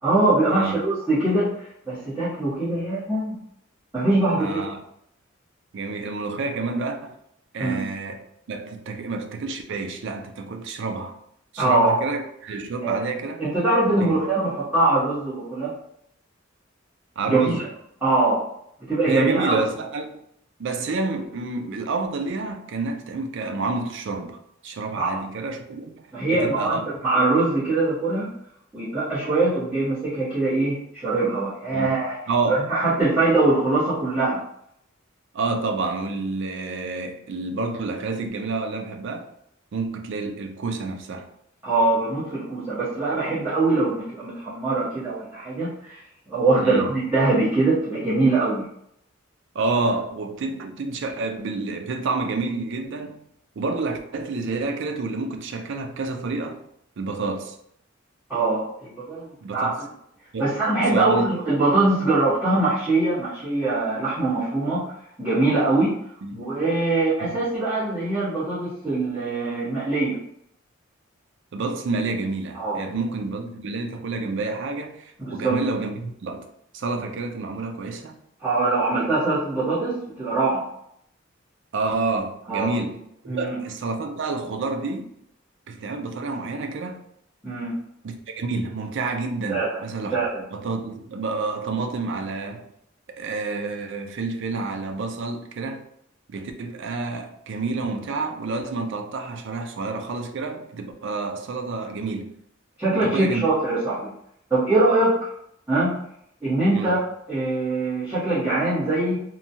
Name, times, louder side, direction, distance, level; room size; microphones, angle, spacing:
voice 1, 0.0-3.4 3.9-4.6 7.6-7.8 11.6-12.0 12.8-13.0 13.4-15.7 17.3-17.6 18.0-18.5 18.8-19.6 25.0-25.2 26.1-28.3 28.7-32.2 32.5-34.4 41.6-46.0 46.3-48.7 58.3-59.7 60.4-64.9 65.2-66.0 66.3-70.2 72.5-72.8 75.2-75.6 78.4-80.7 82.5-82.7 83.3-83.6 87.4-87.8 89.5-89.8 90.1-90.4 102.8-104.1 104.5-105.3 105.7-106.0 106.4-107.0 107.3-109.2, right 2 dB, 10° right, 1.1 m, -22 dB
voice 2, 4.4-4.8 5.7-7.2 7.5-11.2 11.5-13.4 14.0-14.1 17.2-17.7 19.1-20.1 20.6-26.0 26.3-26.8 31.7-32.0 32.3-32.7 35.3-39.3 39.7-41.3 46.6-46.9 49.5-53.2 53.6-56.6 57.0-57.6 59.4-59.8 60.3-60.6 60.9-61.3 66.2-66.4 71.5-76.5 76.7-78.2 81.7-85.1 85.7-87.0 88.0-90.2 90.5-92.7 93.2-95.9 96.3-102.3 103.0-103.5 106.7-107.0, right 3 dB, 65° right, 0.4 m, -29 dB
3.1 x 2.2 x 2.6 m
head